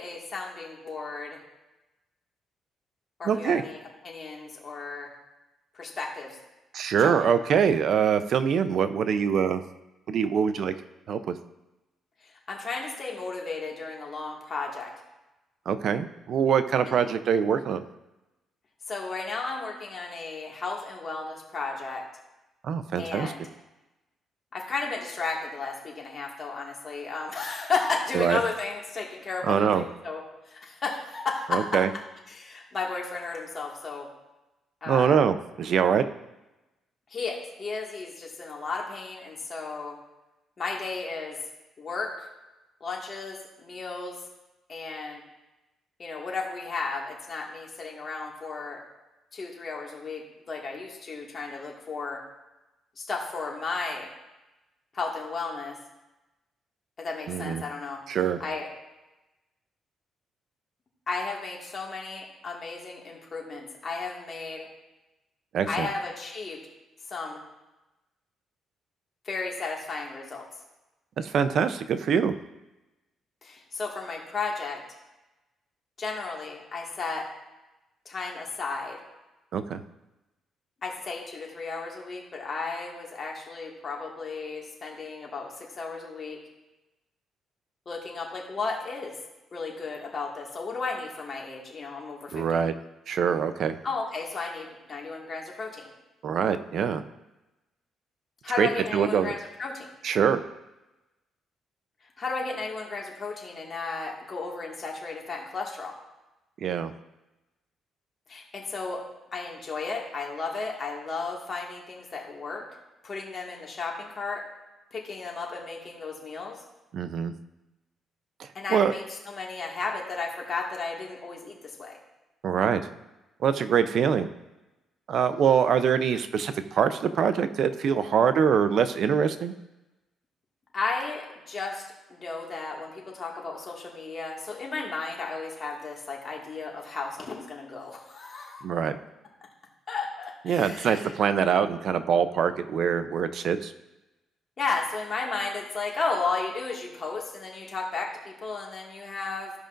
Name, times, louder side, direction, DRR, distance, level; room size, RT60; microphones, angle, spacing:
voice 1, 0.0-1.4 3.2-5.1 5.7-6.4 7.0-7.3 12.2-14.9 16.9-17.0 18.9-22.0 23.0-23.4 24.5-31.6 32.3-34.1 34.8-35.2 37.1-40.0 40.6-41.4 41.8-42.3 42.8-44.2 44.7-45.2 46.0-48.8 49.3-52.2 53.0-54.1 54.9-55.8 57.0-58.7 61.1-64.7 65.7-66.6 67.1-67.4 69.2-70.4 73.4-74.8 76.0-77.3 78.1-79.0 80.8-86.4 87.9-89.1 89.5-92.6 93.8-95.9 98.4-99.9 102.2-105.9 108.3-109.0 109.3-112.6 113.0-114.4 114.9-116.6 118.5-121.9 130.7-131.8 132.1-138.7 139.9-141.1 144.6-149.5, left 4 dB, 40° left, -1 dB, 1.9 m, -34 dB
voice 2, 3.2-3.6 6.7-9.6 10.1-10.7 11.1-11.3 15.7-17.8 22.6-23.3 28.1-28.4 29.5-29.8 31.5-31.9 34.9-36.0 57.3-57.6 58.1-58.4 65.5-65.9 71.2-72.3 79.5-79.8 92.3-92.7 93.1-93.8 96.2-97.0 98.6-99.3 100.0-100.4 106.6-106.9 116.9-117.3 118.4-118.9 122.4-122.9 123.4-124.3 125.1-129.5 138.6-139.0 140.5-143.7, right 7 dB, 65° right, 11 dB, 0.6 m, -24 dB
15.0 x 5.2 x 2.5 m, 1.0 s
cardioid pair, 90°, 0 cm